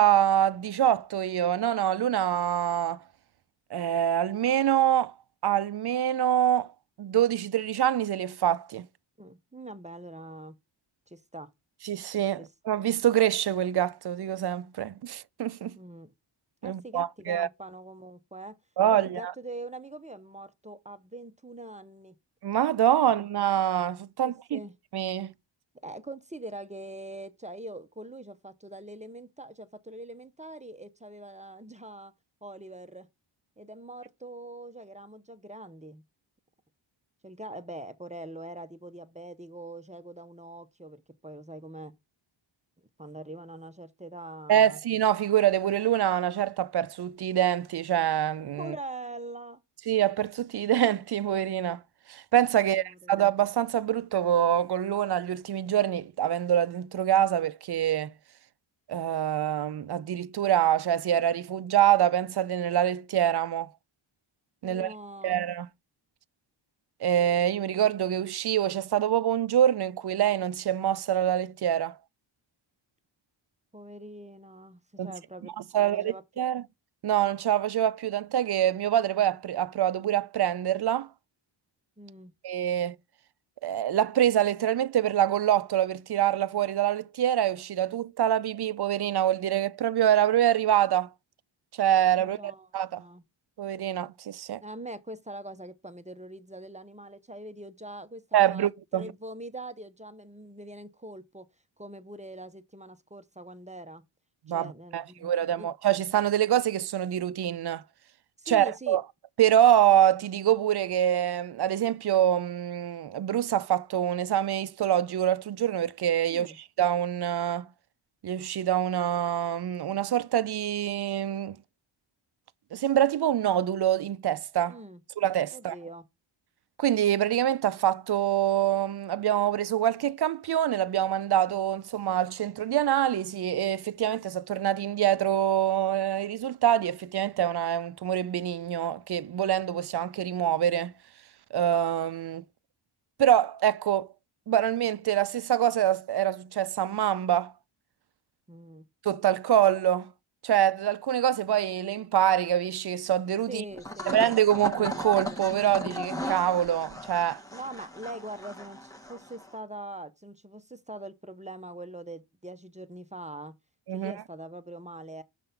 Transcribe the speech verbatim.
a diciotto io. No, no, Luna eh, almeno, almeno dodici tredici anni se li è fatti. Mm, Vabbè, allora ci sta. Sì, sì, Ci sta. ho visto crescere quel gatto, dico sempre. Mm. Eh Un sì, i po' gatti che campano comunque. eh. Guarda, il voglia. gatto di un amico mio è morto a ventuno anni. Madonna, sono Sì, sì. tantissimi. Eh, considera che cioè, io con lui ci ho fatto dalle elementari, cioè, ho fatto le elementari e c'aveva già Oliver ed è morto, cioè che eravamo già grandi. Cioè, il gatto, beh, Porello era tipo diabetico, cieco da un occhio, perché poi lo sai com'è, quando arrivano a una certa Eh età. sì, no, figurati, pure Luna una certa ha perso tutti i denti, cioè, mm, Porella! sì, ha perso tutti i denti, poverina. Pensa che è stato Povera. abbastanza brutto co- con Luna gli ultimi giorni, avendola dentro casa, perché ehm, addirittura, cioè, si era rifugiata, pensate, nella lettiera, mo, nella No, lettiera. E io mi ricordo che uscivo, c'è stato proprio un giorno in cui lei non si è mossa dalla lettiera. poverina. Se- Non Cioè, si è proprio non ce mossa la dalla faceva più. lettiera? No, non ce la faceva più, tant'è che mio padre poi ha, pre- ha provato pure a prenderla Mm. e eh, l'ha presa letteralmente per la collottola per tirarla fuori dalla lettiera, è uscita tutta la pipì, poverina, vuol dire che proprio era proprio arrivata. Cioè, era proprio arrivata. Madonna. Poverina, sì, sì. E a me è questa la cosa che poi mi terrorizza dell'animale, cioè vedi, ho già, questa È c'ha brutto. tre vomitati, ho già, me- mi viene in colpo, come pure la settimana scorsa quando era. Cioè, Vabbè, eh, figurati, io- mo. Cioè, ci stanno delle cose che sono di routine, sì, sì, certo, però ti dico pure che, ad esempio, mh, Bruce ha fatto un esame istologico l'altro giorno perché gli è mm, uscita un, gli è uscita una, una sorta di... Sembra tipo un nodulo in testa, mm, sulla testa. oddio, Quindi praticamente ha fatto, abbiamo preso qualche campione, l'abbiamo mandato insomma al centro di analisi e effettivamente sono tornati indietro eh, i risultati. Effettivamente è, una- è un tumore benigno che volendo possiamo anche rimuovere. Ehm, però ecco, banalmente la stessa cosa era, era successa a Mamba mm. sotto al collo. Cioè, alcune cose poi le impari, capisci che so de routine, Sì, le sì. prende comunque in colpo, però dici che cavolo, cioè, No, ma lei guarda, se non ci fosse stata, se non ci fosse stato il problema quello dei dieci giorni fa, che lì è mhm. stata proprio male.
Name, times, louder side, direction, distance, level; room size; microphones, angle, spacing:
voice 1, 0.0-3.0 3.7-5.1 5.4-6.7 7.0-8.8 11.8-15.8 16.6-17.5 18.8-19.3 22.4-24.6 24.9-25.3 44.5-48.7 49.9-51.8 52.1-58.1 58.9-63.7 64.6-64.9 65.2-65.7 67.0-72.0 75.0-75.1 75.7-76.6 77.0-81.1 82.4-82.9 83.6-91.1 91.8-93.0 93.6-94.6 98.3-99.1 104.5-107.8 108.5-109.0 109.4-116.5 116.8-117.6 118.2-121.6 122.7-124.8 125.2-125.8 126.8-140.9 141.5-142.4 143.2-144.1 144.5-147.5 149.0-150.1 150.4-153.6 154.1-157.4 163.9-164.1, right 11 dB, 55° right, 0.5 m, -25 dB
voice 2, 9.2-10.5 11.1-11.5 12.4-12.5 15.8-16.1 16.6-18.6 18.9-22.2 23.0-23.1 24.2-24.7 25.8-32.1 32.4-33.1 33.6-36.0 37.2-41.9 43.0-44.8 48.6-49.6 52.6-53.1 64.6-65.3 73.7-75.5 75.8-76.5 82.0-82.3 92.2-92.7 93.0-93.3 94.6-101.5 101.8-104.0 104.5-105.7 108.4-109.0 116.3-116.6 124.7-125.0 125.5-126.0 148.5-148.9 153.5-154.3 157.5-163.5 163.9-165.2, right 1 dB, 15° right, 0.6 m, -43 dB
sound 1, 153.7-159.5, left 1 dB, 5° left, 0.9 m, -37 dB
6.7 x 3.8 x 5.7 m
wide cardioid pair, 85°, 49 cm